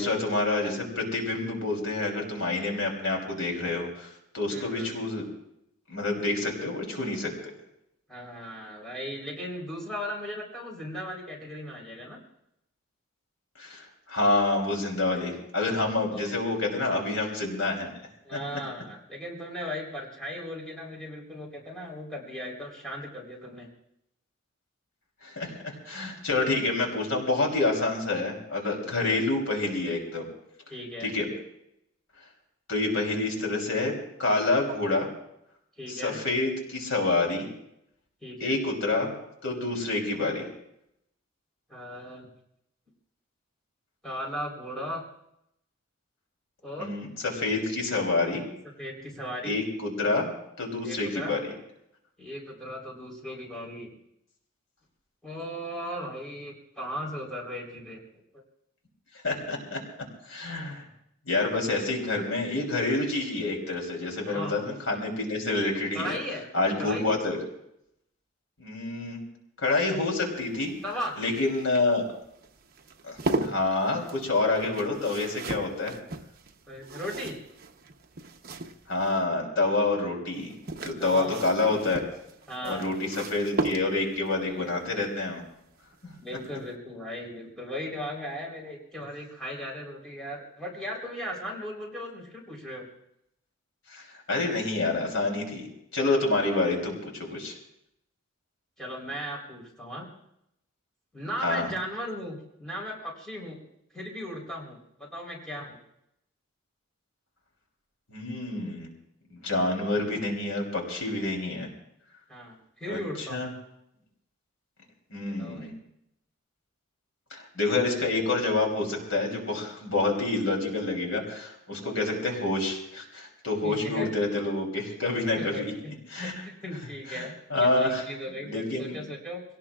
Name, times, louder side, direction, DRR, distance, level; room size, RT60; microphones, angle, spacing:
voice 1, 0.0-4.1 4.3-5.2 5.9-7.5 13.6-17.9 25.2-25.5 25.9-30.2 31.0-31.3 32.7-33.9 34.2-35.1 35.9-37.5 38.4-39.1 39.4-40.5 46.8-48.4 49.4-50.3 50.6-51.4 59.2-59.8 60.3-60.8 61.3-66.2 66.5-67.4 68.6-69.2 69.6-70.7 71.2-72.1 73.0-76.0 78.9-80.5 80.8-82.0 82.6-85.4 86.0-86.1 93.9-95.7 95.9-97.5 101.4-101.7 108.1-108.9 109.3-111.7 112.9-113.5 115.1-115.7 117.3-125.7 126.1-126.3 127.1-128.0 128.4-129.0, left 2 dB, 75° left, 0 dB, 3.5 m, -28 dB
voice 2, 4.5-4.9 8.1-12.2 16.1-16.3 18.2-23.7 30.7-31.1 35.8-36.2 38.2-38.6 41.7-42.3 44.0-45.0 46.6-46.9 48.8-49.6 50.8-51.4 52.2-53.9 55.2-58.0 64.3-64.5 65.9-66.4 66.8-67.1 70.8-71.2 76.7-77.4 81.0-81.8 82.5-82.9 84.4-84.7 86.2-92.8 98.8-100.1 101.1-103.6 103.9-105.8 112.3-113.4 115.4-115.7 121.8-122.1 123.6-124.1 125.4-125.9 126.2-129.4, equal, 5° left, -3 dB, 3.9 m, -37 dB
sound 1, 70.4-79.2 80.3-84.3 85.9-86.2 86.5-86.6, right 2 dB, 50° right, 1.0 m, -36 dB
25.5 x 18.0 x 2.4 m, 0.78 s
head